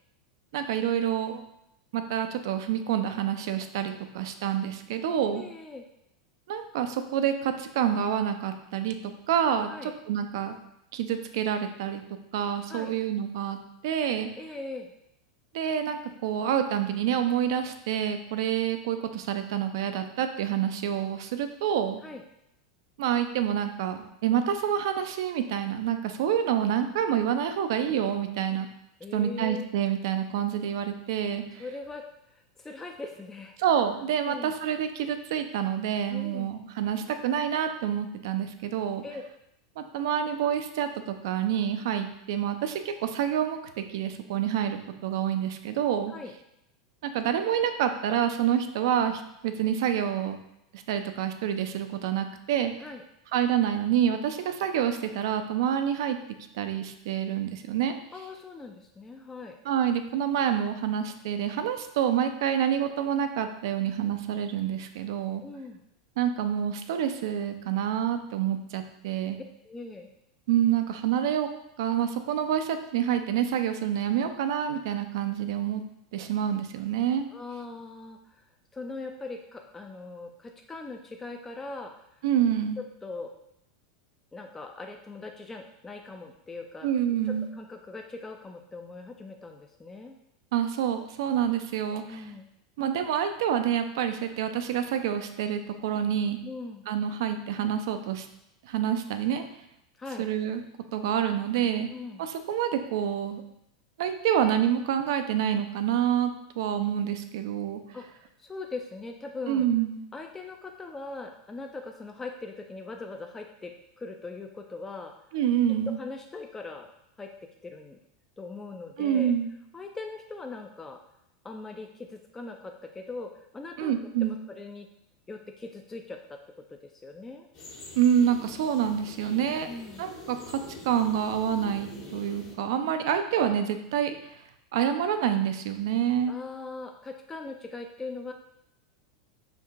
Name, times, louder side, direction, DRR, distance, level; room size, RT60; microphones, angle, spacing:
voice 1, 0.5-1.4 1.9-5.4 6.5-10.6 10.9-12.0 12.3-13.6 13.8-14.3 15.5-22.0 23.0-28.7 29.1-31.6 33.6-39.0 39.8-46.1 47.0-50.4 50.7-52.7 53.3-56.2 56.6-57.9 59.7-65.4 66.2-69.4 70.5-71.5 71.8-75.8 76.1-77.2 82.2-82.8 86.8-87.5 90.5-92.2 92.8-96.4 96.9-98.3 98.6-99.4 100.2-100.6 100.9-101.9 102.2-103.4 104.0-107.8 109.5-110.0 115.3-116.0 119.0-119.5 123.8-124.4 128.0-129.7 130.0-134.2 134.7-136.3, right 9 dB, 65° right, 8 dB, 0.3 m, -27 dB
voice 2, 5.3-5.9 9.7-9.9 12.7-12.9 14.4-14.9 22.0-22.2 29.0-29.7 31.5-32.1 32.3-33.6 34.2-34.5 36.1-36.6 39.0-39.2 46.1-46.3 52.8-53.0 58.1-59.6 65.4-65.8 69.6-70.1 77.3-78.4 78.7-81.9 82.8-83.3 84.3-86.9 87.3-90.1 92.0-92.5 96.4-96.8 100.0-100.3 101.9-102.2 107.9-108.0 108.4-109.7 110.1-115.1 115.9-116.9 117.2-117.3 117.6-118.0 118.4-119.3 119.7-121.0 121.4-123.9 124.2-124.9 125.3-127.5 129.7-130.1 136.3-138.3, left 3 dB, 15° left, 3 dB, 0.3 m, -40 dB
sound 1, 127.5-132.5, left 2 dB, 55° left, 1.2 m, -45 dB
4.5 x 2.5 x 2.4 m, 0.79 s
hypercardioid pair, 90°, 2 cm